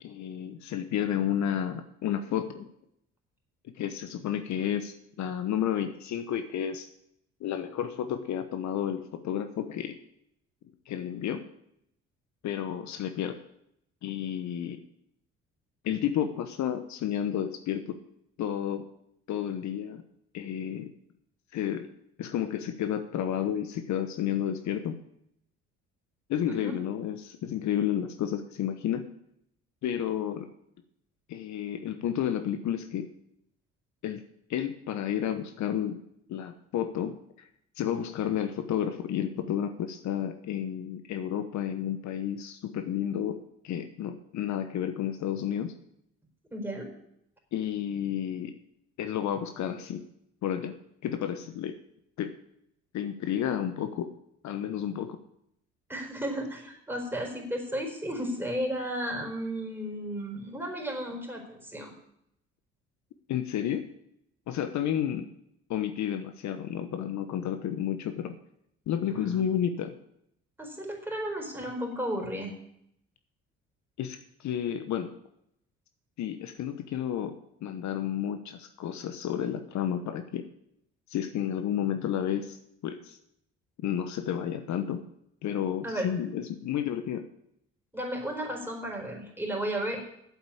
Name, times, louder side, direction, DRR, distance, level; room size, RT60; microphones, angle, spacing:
voice 1, 0.0-2.7 3.8-6.9 7.4-10.0 10.9-11.4 12.4-13.4 14.0-14.8 15.8-18.0 18.4-18.9 19.3-20.0 20.3-20.9 21.5-21.9 22.2-25.0 26.3-29.1 29.8-30.5 31.3-33.1 34.0-34.2 34.5-36.0 36.3-37.2 37.8-45.7 47.5-48.6 49.0-50.0 50.4-50.7 51.0-51.8 52.2-52.3 52.9-54.1 54.4-55.2 63.3-63.9 64.5-65.3 65.7-68.3 68.9-69.9 74.0-75.1 76.2-77.4 77.6-80.4 81.1-82.6 82.8-83.2 83.8-85.0 85.4-87.2, left 10 dB, 60° left, 9 dB, 1.0 m, -31 dB
voice 2, 46.5-46.9 55.9-61.9 69.1-69.4 70.6-72.5 85.8-86.1 87.9-90.0, equal, 5° right, 0 dB, 4.6 m, -34 dB
8.4 x 8.1 x 8.6 m, 0.75 s
hypercardioid pair, 60°, 31 cm